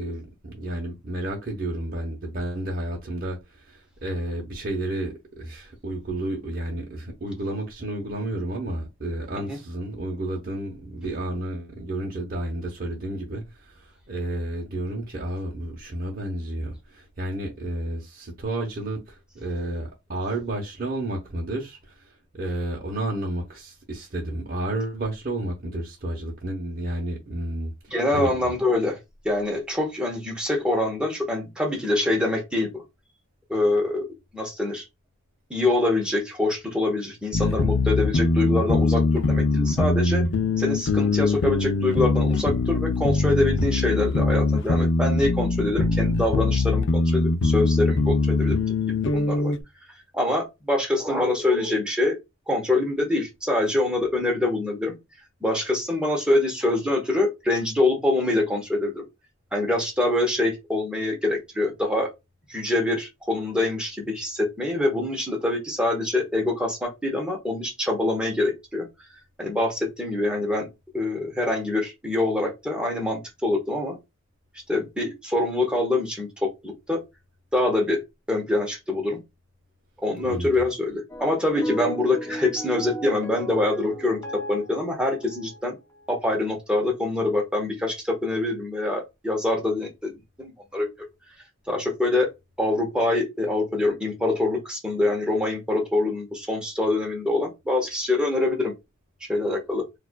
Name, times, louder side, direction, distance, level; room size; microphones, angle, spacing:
voice 1, 0.0-22.0 22.3-28.6 80.2-80.5, right 1 dB, 45° right, 0.8 m, -31 dB
voice 2, 27.9-29.0 29.2-32.8 33.5-34.1 34.3-34.8 35.5-40.2 40.6-48.6 49.1-49.5 50.1-52.2 52.5-55.0 55.4-59.0 59.5-62.1 62.5-68.9 69.4-70.7 70.9-74.0 74.7-77.0 77.5-78.0 78.3-79.2 80.0-84.2 84.5-85.7 86.1-90.1 90.4-90.9 91.7-92.3 92.6-98.7 99.3-99.8, left 2 dB, 5° right, 1.0 m, -25 dB
sound 1, 37.3-49.6, left 3 dB, 65° left, 0.4 m, -22 dB
sound 2, 81.1-86.1, equal, 15° left, 0.7 m, -34 dB
4.4 x 2.5 x 2.2 m
head